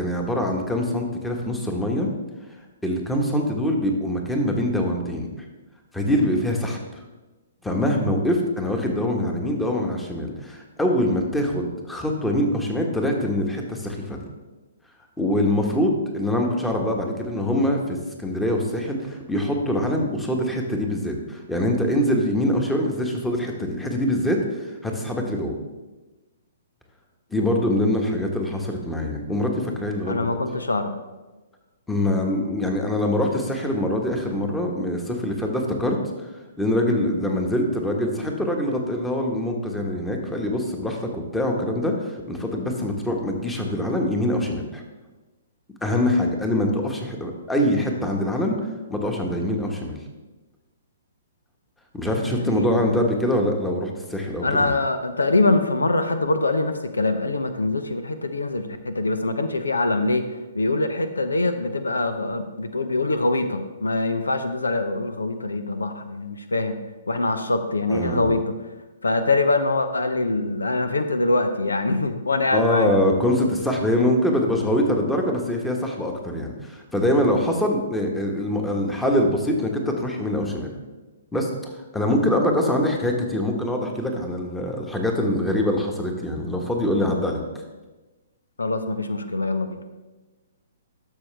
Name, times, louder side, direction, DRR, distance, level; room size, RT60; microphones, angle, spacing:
voice 1, 0.0-2.1 2.8-5.3 5.9-6.8 7.6-14.2 15.2-25.6 27.3-30.4 31.9-36.0 36.6-44.8 45.8-50.0 51.9-54.7 67.9-68.3 72.5-80.7 81.3-87.4, left 1 dB, 5° left, 1 dB, 1.3 m, -24 dB
voice 2, 30.1-30.9 52.4-52.7 54.4-60.2 60.6-66.8 67.1-68.4 69.0-72.9 88.6-89.8, left 2 dB, 85° left, 9 dB, 0.7 m, -23 dB
12.0 x 6.6 x 3.4 m, 1.2 s
figure-of-eight pair, 125°, 0 cm